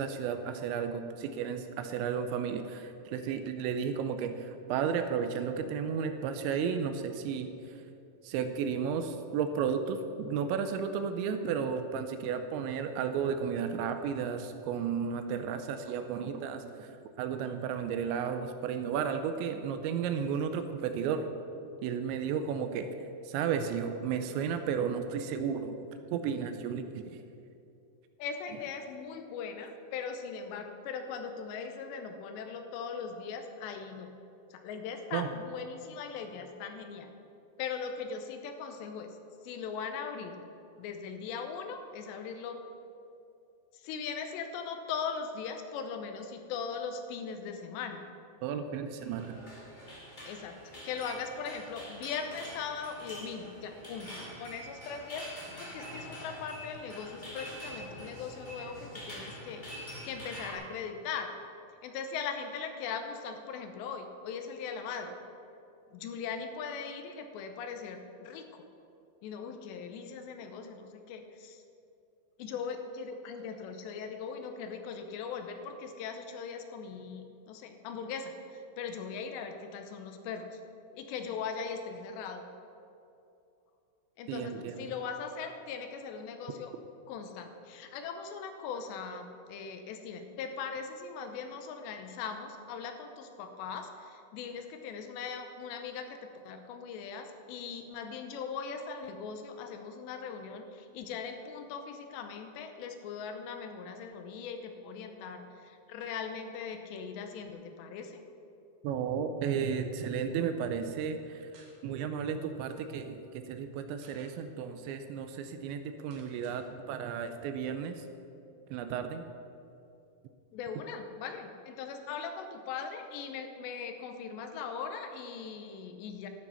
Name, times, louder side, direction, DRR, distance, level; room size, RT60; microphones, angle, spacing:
voice 1, 0.0-7.8 8.2-21.3 21.8-22.9 23.2-27.2 35.1-35.3 48.4-49.4 84.3-84.9 108.8-118.1 118.7-119.2, right 7 dB, 80° right, 8 dB, 2.8 m, -33 dB
voice 2, 28.2-34.1 34.5-37.1 37.6-39.2 39.4-40.3 40.8-42.6 43.7-48.0 50.2-50.6 50.8-54.1 54.4-55.3 55.6-61.3 61.8-65.2 65.9-68.6 69.2-71.6 72.4-80.6 80.9-82.5 84.2-86.7 87.1-108.2 120.5-126.3, left 6 dB, 75° left, 6 dB, 2.7 m, -40 dB
sound 1, 49.0-60.5, equal, 25° left, 0.9 m, -45 dB
sound 2, 111.5-111.8 112.3-112.4 112.6-112.9 113.8-114.3 114.9-115.0 115.2-115.4 116.1-116.6, right 3 dB, 60° right, 2.4 m, -61 dB
12.0 x 8.8 x 5.7 m, 2.6 s
omnidirectional pair, 5.5 m